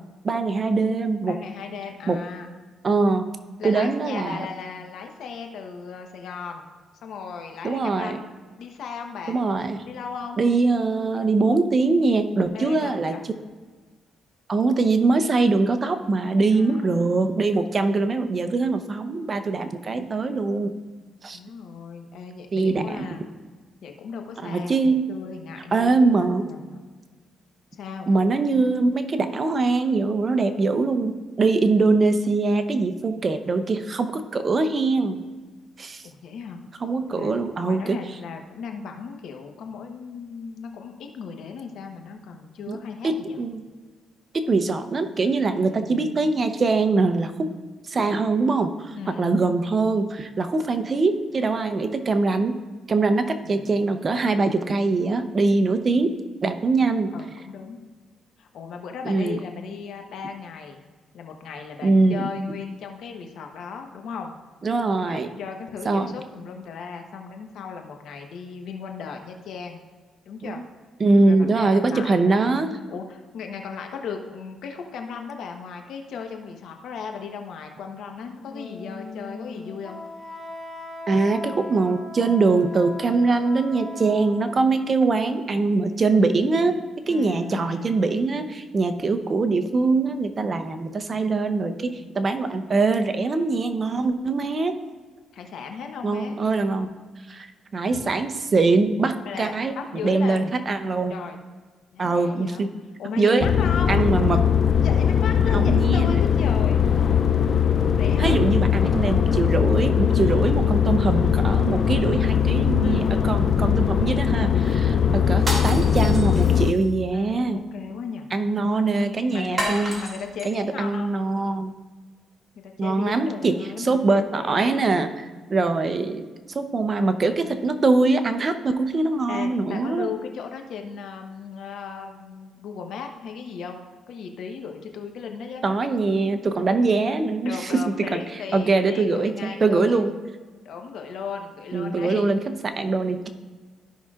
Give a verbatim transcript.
ba ngày hai đêm, ba ngày một hai đêm, một à. ờ, Là tui lái đến đó nhà bà là là là lái xe từ, ờ, Sài Gòn, xong rồi lái đúng lên Cam rồi, Ranh, đi xa hông đúng bà? rồi, Đi lâu hông? đi, ơ, đi bốn tiếng nha. Đợt trước Ê, á lâu là vậy? ch ồ, tại vì mới xây đường cao tốc mà, đi mất Ừm. rượt, đi một trăm ki lô mét một giờ cứ thế mà phóng, ba tui đạp một cái tới luôn. Đúng rồi, ê, vậy Đi tiện quá đạm. à, vậy cũng đâu có Ờ, xa, chứ ngày xưa thì ngại ê, đi mà Sao? mà nó như mấy cái đảo hoang vậy, nó đẹp dữ luôn. Đi Indonesia, cái gì Phuket đồ kia không có cửa hen. Ủa, vậy hả? Không có cửa Là luôn, ừ, ngoài đó kiểu là là cũng đang vắng, kiểu, có mỗi nó cũng ít người đến hay sao mà nó còn chưa khai thác ít gì vậy? ít resort lắm, kiểu như là, người ta chỉ biết tới Nha Trang nè là khúc xa hơn, đúng hông? Hoặc là Ừm. gần hơn là khúc Phan Thiết, chứ đâu ai nghĩ tới Cam Ranh. Cam Ranh nó cách Nha Trang đâu cỡ hai ba chục cây gì á, đi nửa tiếng, đạp cũng nhanh. Ừ, cũng đúng. Ủa, mà bữa đó bà đi Ừm. là bà đi, a, ba ngày, là một ngày là bà chơi Ừm. nguyên trong cái resort đó, đúng hông? Đúng Là rồi, chơi các thứ xiềng xong xúc tùm lum tà la, xong đến sau là một ngày đi VinWonder Nha Trang, đúng chưa? Rồi Ừm, còn đúng ngày rồi, còn có chụp lại hình là đó. ủa, ngày ngày còn lại có được, ừm, cái khúc Cam Ranh đó bà, ngoài cái chơi trong resort đó ra, bà đi ra ngoài Cam Ranh á, nó có cái gì dơ chơi, có gì vui hông? À, cái khúc mà trên đường từ Cam Ranh đến Nha Trang nó có mấy cái quán ăn mà trên biển á, mấy cái nhà Ừm. chòi trên biển á, nhà, kiểu, của địa phương á, người ta làm, người ta xây lên rồi cái người ta bán đồ ăn, ê, rẻ lắm nha, ngon nữa má. Hải sản hết hông má? Ngon ơi là ngon. Hải sản xịn, bắt Là cái bắt dưới đem là lên khách ăn luôn. trời, Ừ, hay vậy? Ủa, bắt mà dưới mắc hông? ăn mà mực. Vậy mới mắc á, Hông vậy nha, xui quá trời. Rẻ ví dụ hông? như bà ăn trong đây một triệu rưỡi, một triệu rưỡi một con tôm hùm cỡ một ký rưỡi, hai ký gì ở con con tôm hùm dưới đó ha, ờ, cỡ tám trăm hoặc một triệu gì à. Ô kê quá nhỉ. Ăn no nê, cả Mà nhà tui mà người ta chế cả nhà biến tui ngon ăn hông? no. Người ta chế Ngon biến lắm đồ chị, ngon lắm sốt hả? bơ tỏi nè, rồi sốt phô mai mà, kiểu, cái thịt nó tươi á, ăn hấp thôi cũng thấy nó Ê, ngon bà có nữa. lưu cái chỗ đó trên, ơ, ơ, Google Maps hay cái gì hông? Có gì tí gửi cho tui cái link đó với. Có nha, tui còn đánh giá nữa. Được, được, Tui còn tiện, ô tiện, kê để tui tiện, gửi tui cho, ngay tui gửi luôn. đường. Đúng, gửi luôn, gửi luôn Ừm, tui gửi luôn để lên khách sạn đồ này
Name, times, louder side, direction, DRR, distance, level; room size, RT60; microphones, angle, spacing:
voice 1, 0.2-1.4 2.1-2.2 2.8-3.3 3.6-4.5 7.6-8.2 9.3-9.8 10.4-13.2 14.5-20.7 21.2-21.4 22.5-23.1 24.4-25.1 25.7-26.4 28.1-35.2 35.8-36.0 36.8-38.0 42.7-42.8 43.0-43.6 44.3-47.5 47.8-52.6 52.9-56.1 56.4-57.1 59.0-59.4 61.8-62.3 64.6-65.3 65.8-66.1 70.4-70.6 71.0-72.8 81.1-86.7 87.1-94.8 96.0-96.9 97.3-97.5 97.7-99.7 100.0-101.1 102.0-102.7 103.2-103.5 103.9-104.4 105.5-106.2 108.2-117.6 118.3-119.9 120.4-121.7 122.8-130.1 135.6-138.2 138.5-140.1 141.7-143.3, right 3 dB, 40° right, 8 dB, 0.7 m, -22 dB
voice 2, 1.2-2.5 3.6-6.7 7.0-8.2 8.6-9.4 9.8-10.4 12.5-13.2 16.5-17.5 21.3-23.2 23.8-26.8 27.7-28.1 36.0-36.6 37.1-43.4 45.7-46.4 49.0-49.4 53.4-53.7 57.1-57.8 58.4-60.8 61.1-64.3 65.0-69.8 70.3-70.6 71.3-72.4 72.9-80.0 87.1-87.9 95.3-96.4 99.2-100.5 101.1-101.4 101.9-102.6 103.0-104.1 104.8-106.9 108.0-108.4 110.1-110.5 112.8-113.5 117.1-118.3 119.3-121.1 122.5-124.0 124.3-124.8 129.3-133.8 134.1-135.6 137.4-140.0 140.6-142.3, left 6 dB, 75° left, 4 dB, 1.0 m, -36 dB
Wind instrument woodwind instrument, 78.4-84.7, left 2 dB, 30° left, 1.1 m, -39 dB
sound 1, 103.4-116.7, left 8 dB, 55° left, 0.4 m, -20 dB
sound 2, 115.4-116.8 119.6-120.5, right 1 dB, 20° right, 2.5 m, -30 dB
14.0 x 5.7 x 2.4 m, 1.4 s
cardioid pair, 90°, 0 cm